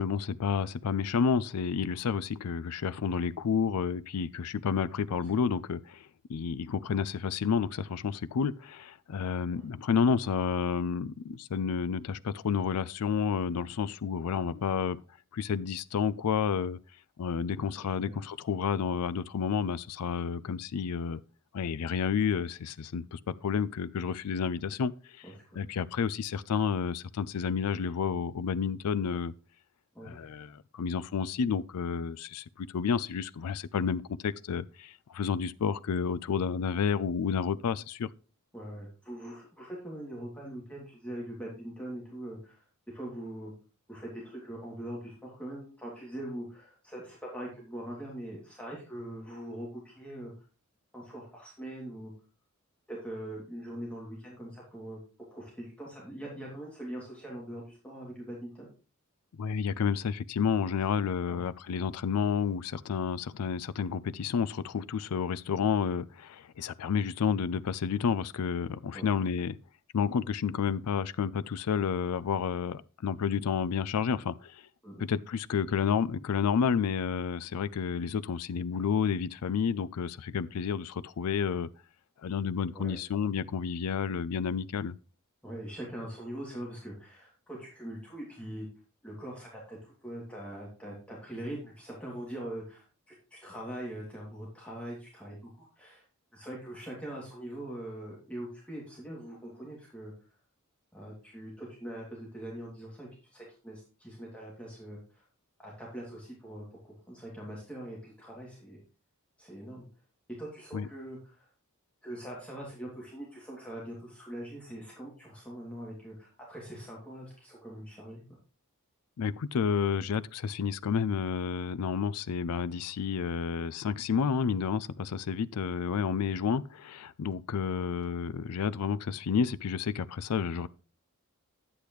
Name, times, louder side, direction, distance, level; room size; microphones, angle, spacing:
voice 1, 0.0-15.0 15.3-16.8 17.2-21.2 21.5-24.9 25.6-29.3 30.0-38.1 59.4-69.6 69.9-74.6 75.1-81.7 82.2-85.0 110.7-110.9 119.2-130.7, left 6 dB, 85° left, 0.4 m, -30 dB
voice 2, 17.8-18.1 25.2-25.6 29.9-30.2 38.5-43.5 43.9-50.3 50.9-52.1 52.9-55.0 55.3-58.7 60.9-61.4 68.9-69.1 74.8-75.1 82.7-83.0 85.4-88.7 89.0-96.0 96.3-100.1 100.9-105.2 105.6-108.8 109.4-109.9 110.4-111.5 112.0-118.2 127.7-127.9, right 1 dB, 5° left, 2.6 m, -42 dB
9.9 x 8.5 x 3.1 m
head